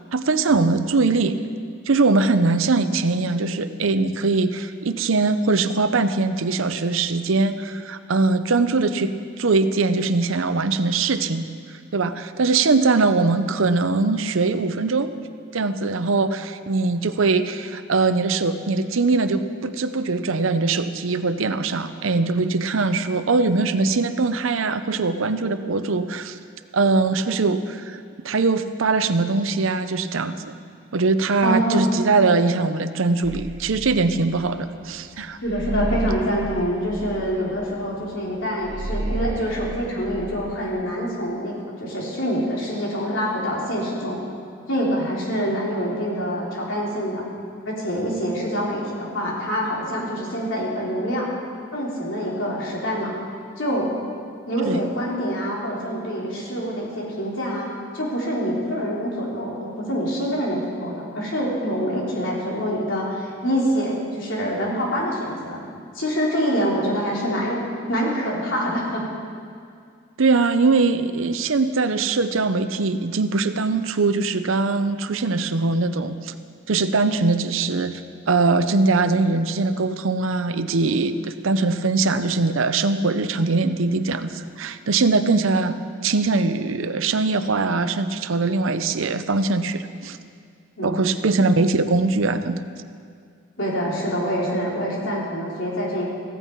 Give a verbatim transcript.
它分散我们的注意力，就是我们很难像以前一样，就是哎，你可以一天或者是花半天、几个小时的时间，呃，专注的去做一件就是你想要完成的事情，对吧？但是现在呢，我们可能学五分钟这样子，然后你就会，呃，你的手、你的精力呢就不知不觉地转移到你的手机或者电脑上，哎，你就会去看说，哦，有没有什么新的动态呀，或是我关注的博主，嗯、呃，是不是有他又发了什么东西呀？就是这样子。我觉得它就是极大的影响我们的专注力，其实这点挺不好的。是的，是的，非常赞同。就是有的时候，就是一旦是一个就是手机成瘾，就很难从那个就是虚拟的世界中拉回到现实中，这个还是蛮有一定的挑战性的。而且一些社交媒体的话，它好像就是现在一个流量盛行的一个时代嘛，就有些对，观点啊，或者说你对于事物的一些评价啊，就不是你个人能左右，不是你身边的人左右的，而是有媒体来左右你的一些就是文化观的选择。其实这一点我觉得还是蛮蛮可怕的。对啊，因为现在的社交媒体已经不是当初就是刚出现的时候那种，就是单纯的只是呃增加人与人之间的沟通啊，以及单纯的分享就是你的生活日常点点滴滴这样子。那现在更加倾向于商业化呀、甚至朝着另外一些方向去了，包括是变成了媒体的工具啊等等。对的，是的，我也是，我也是赞同的。所以在这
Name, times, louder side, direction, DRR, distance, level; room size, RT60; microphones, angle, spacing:
voice 1, 0.1-1.4 1.9-9.1 9.4-11.5 11.9-15.1 15.5-26.4 26.7-30.5 30.9-35.4 54.7-54.8 70.2-76.3 76.7-78.0 78.3-85.8 86.0-90.2 90.8-92.6, right 3 dB, 90° right, 11 dB, 0.7 m, -21 dB
voice 2, 31.4-31.8 35.4-44.2 44.7-47.2 47.6-51.3 51.7-53.1 53.6-53.9 54.5-65.6 65.9-67.6 67.9-69.0 90.8-91.0 93.6-96.1, equal, 75° left, -4 dB, 3.5 m, -25 dB
sound 1, 33.2-40.8, right 1 dB, 70° right, 1.3 m, -32 dB
15.0 x 14.5 x 4.6 m, 2.2 s
head